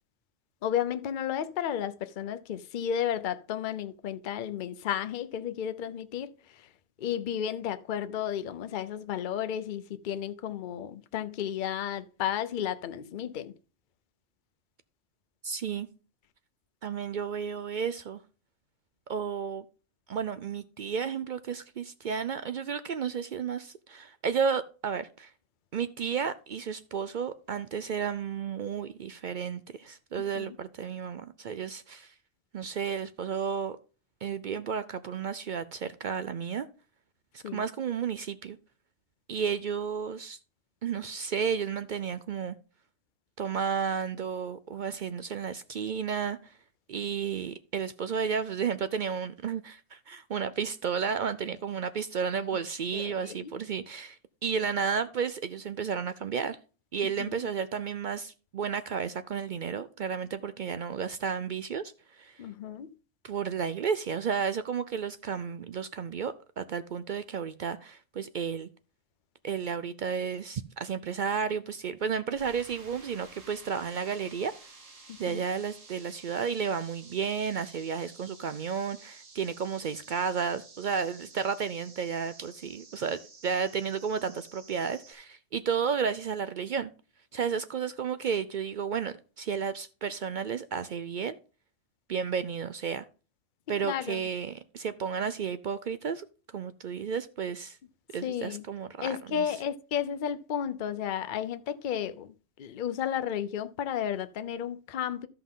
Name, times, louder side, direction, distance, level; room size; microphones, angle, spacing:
voice 1, 0.6-6.3 7.0-13.5 30.3-30.6 37.4-37.6 52.9-53.5 57.2-57.4 62.4-62.9 75.1-75.4 93.8-94.2 98.2-98.6 99.0-105.3, left 9 dB, 50° left, 0.7 m, -33 dB
voice 2, 15.4-15.9 16.8-18.2 19.1-19.6 20.1-25.3 25.7-32.1 32.5-33.8 34.2-36.7 37.3-38.6 39.3-40.4 40.8-42.6 43.4-46.5 46.9-56.6 56.9-62.3 63.2-68.7 69.4-74.5 75.2-86.9 87.3-91.4 92.1-93.1 93.7-96.3 96.5-97.8 98.1-99.5, right 6 dB, 60° right, 0.5 m, -32 dB
sound 1, 72.3-85.1, right 3 dB, 90° right, 2.2 m, -52 dB
13.5 x 5.7 x 3.6 m
omnidirectional pair, 1.3 m